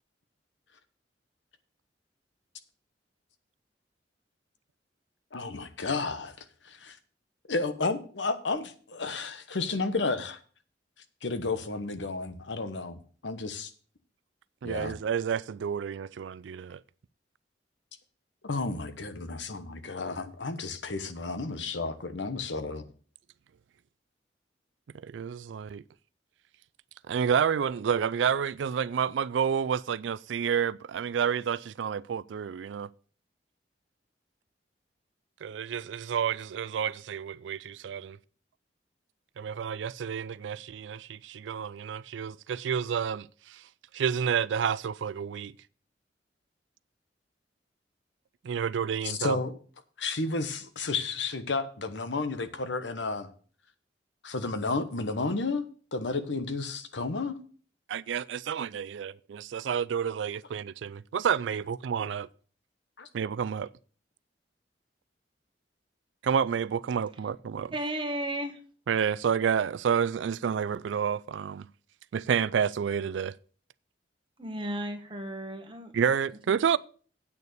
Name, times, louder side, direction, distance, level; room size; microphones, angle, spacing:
voice 1, 5.3-6.3 6.6-7.0 7.5-10.4 11.2-13.7 14.6-14.9 18.4-22.8 49.0-49.5 50.0-53.3 54.2-55.6 55.9-57.4 63.0-63.1, left 3 dB, 80° left, 1.1 m, -32 dB
voice 2, 14.6-16.8 24.9-25.8 27.1-32.9 35.4-38.2 39.4-43.6 43.9-45.5 48.4-49.4 57.9-62.3 63.1-63.7 66.2-67.7 68.9-71.7 72.1-73.4 75.9-76.8, right 7 dB, 80° right, 0.4 m, -29 dB
voice 3, 67.7-68.6 74.4-75.9, right 1 dB, 30° right, 1.6 m, -34 dB
8.6 x 6.8 x 6.5 m
head